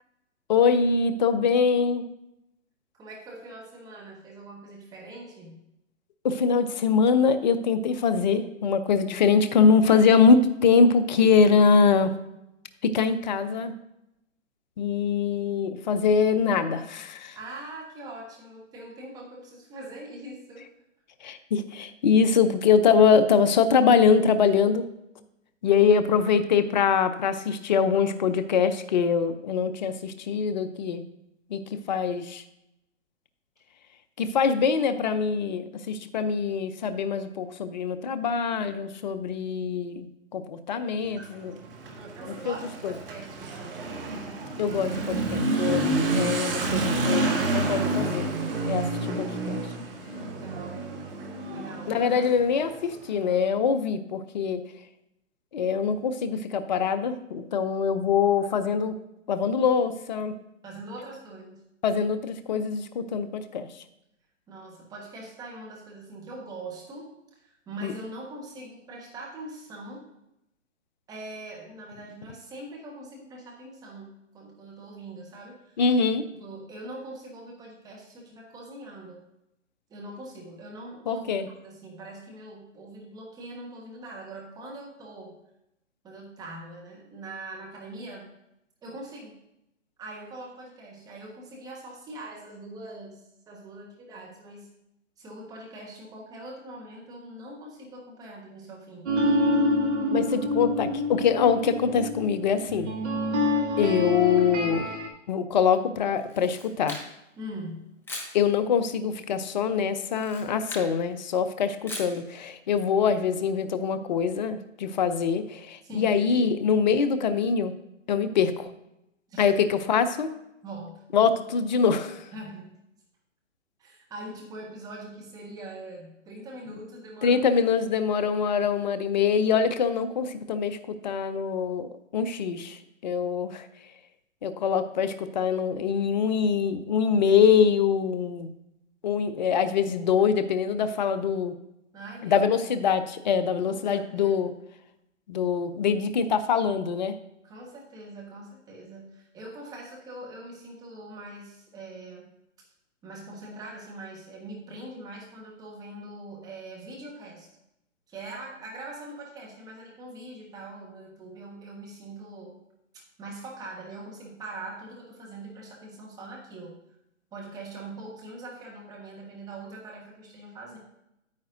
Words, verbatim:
Oi, tô bem. Como é que foi o final de semana? Fez alguma coisa diferente? O final de semana eu tentei fazer uma coisa diferente que eu não fazia há muito tempo, que era ficar em casa e fazer nada. Ah, que ótimo! Tem um tempão que eu preciso fazer isso. E Isso porque eu tava, tava só trabalhando, trabalhando. E aí aproveitei para para assistir alguns podcasts que eu, eu não tinha assistido que, e que faz que faz bem, né, para me assistir, para me saber mais um pouco sobre o meu trabalho, sobre comportamento, entre outras coisas. Eu gosto de podcast, é é uma das coisas que eu eu gosto de fazer, é assistir podcast. Legal, legal. Na verdade, não é nem assistir, né, é ouvir, porque é, eu não consigo ficar parada, então eu vou fazendo, lavando louça, Fazendo outras coisas. fazendo outras coisas, escutando podcast. Nossa, podcast tá aí uma das coisas assim que eu gosto, mas eu Hum. não consigo prestar atenção. É, na verdade, não é sempre que eu consigo prestar atenção quando, quando eu tô ouvindo, sabe? Uhum. Tipo, eu não consigo ouvir podcast se eu estiver cozinhando. Eu não consigo. Eu não tô Por quê? ouvindo nada, assim. Parece que meu ouvido bloqueia, eu não tô ouvindo nada. Agora, quando eu tô, quando eu tava, né, na, na academia, eu consigo. Aí eu coloco podcast. Aí eu consegui associar essas duas, essas duas atividades. Mas se eu ouvir podcast em qualquer outro momento, eu não consigo acompanhar do início ao fim. Mas se eu te contar que o que, ah, o que acontece comigo é assim, eu, eu coloco para para escutar. Hum. Eu não consigo ficar só nessa ação, né? Só ficar escutando. Eu vou, às vezes, invento alguma coisa de fazer, e Sim. aí, no meio do caminho, eu me perco. Aí o que que eu faço? Volta. Volto tudo de novo. Aí, tipo, o episódio que seria é, trinta minutos demora. trinta minutos demora uma hora, uma hora e meia, e olha que eu não consigo também escutar no um X. Eu, eu coloco para escutar no- em um e, um e meio, um, e- é, às vezes dois, dependendo da fala do, Ai, que da legal. velocidade, é, da velocidade do, do, de de quem tá falando, né? Com certeza, com certeza. Eu confesso que eu, eu me sinto mais, é, mais concentrada, assim, mais, é, me prende mais quando eu tô vendo é, videocast, que é a, a gravação do podcast, né? Mas ali com vídeo e tal, no YouTube, eu, eu me sinto mais focada, né? Eu consigo parar tudo que eu tô fazendo e prestar atenção só naquilo. Podcast é um pouquinho desafiador para mim, a depender da outra tarefa que eu esteja fazendo.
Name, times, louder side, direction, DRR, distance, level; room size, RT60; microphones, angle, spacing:
voice 1, 0.5-2.1 6.2-12.1 12.8-13.8 14.8-17.4 21.2-24.9 25.6-31.0 31.5-32.4 34.2-41.6 42.3-42.6 42.8-42.9 44.6-48.3 48.6-49.6 51.9-54.6 55.5-58.9 59.3-60.3 61.8-63.8 67.8-67.9 75.8-76.2 81.1-81.5 100.1-102.9 103.8-104.9 105.3-107.0 108.3-117.7 118.1-118.7 119.4-120.3 121.1-122.3 127.2-130.8 131.0-133.7 134.4-138.5 139.0-141.5 142.2-144.5 145.3-147.2, left 6 dB, 35° left, 11 dB, 0.6 m, -23 dB
voice 2, 3.0-5.6 17.3-20.7 42.1-43.9 50.2-50.9 51.5-52.1 60.6-61.6 64.5-70.0 71.1-75.8 76.3-79.2 79.9-85.3 86.0-88.3 88.8-89.3 90.0-94.7 95.2-99.1 104.8-104.9 107.4-107.9 115.8-116.1 119.3-119.4 120.6-121.0 122.3-122.7 123.8-127.4 141.9-142.6 143.7-144.4 147.4-152.3 153.0-157.5 158.1-162.6 162.9-166.8 167.3-170.8, right 2 dB, 10° right, -1 dB, 1.3 m, -42 dB
Motorcycle / Accelerating revving vroom, 41.0-53.4, right 2 dB, 45° right, 1.4 m, -29 dB
sound 1, 99.1-105.1, left 2 dB, 60° right, 1.7 m, -26 dB
Camera, 106.2-107.4 108.0-108.4 110.1-110.9 111.9-112.2, left 2 dB, 5° left, 0.8 m, -39 dB
9.4 x 9.1 x 2.6 m, 0.85 s
hypercardioid pair, 140°, 39 cm